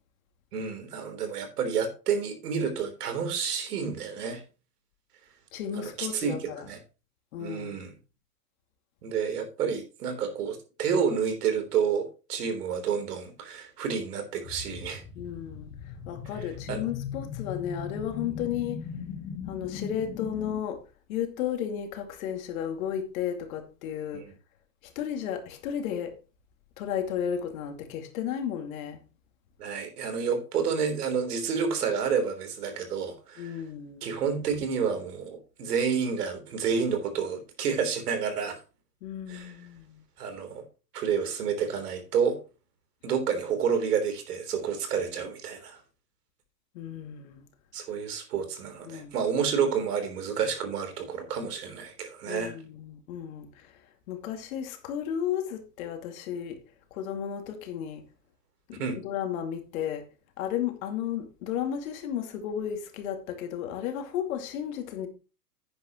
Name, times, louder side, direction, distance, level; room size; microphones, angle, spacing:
voice 1, 0.5-4.4 5.8-6.8 7.4-7.9 9.0-15.0 16.7-16.9 24.1-24.3 29.6-33.6 34.0-38.6 39.3-39.5 40.2-40.6 40.9-42.4 43.0-45.8 47.7-52.5 58.8-58.9, right 6 dB, 70° right, 3.7 m, -29 dB
voice 2, 5.5-6.7 7.3-7.9 15.1-18.8 19.5-20.8 21.1-24.3 24.8-26.2 26.8-29.0 33.4-34.2 39.0-40.0 46.7-47.5 48.8-49.2 52.3-53.8 54.1-56.6 56.9-58.0 58.7-60.1 60.4-65.1, left 9 dB, 55° left, 2.5 m, -34 dB
sound 1, 14.4-20.6, left 7 dB, 30° left, 1.8 m, -39 dB
10.0 x 9.7 x 3.1 m
hypercardioid pair, 120°, 48 cm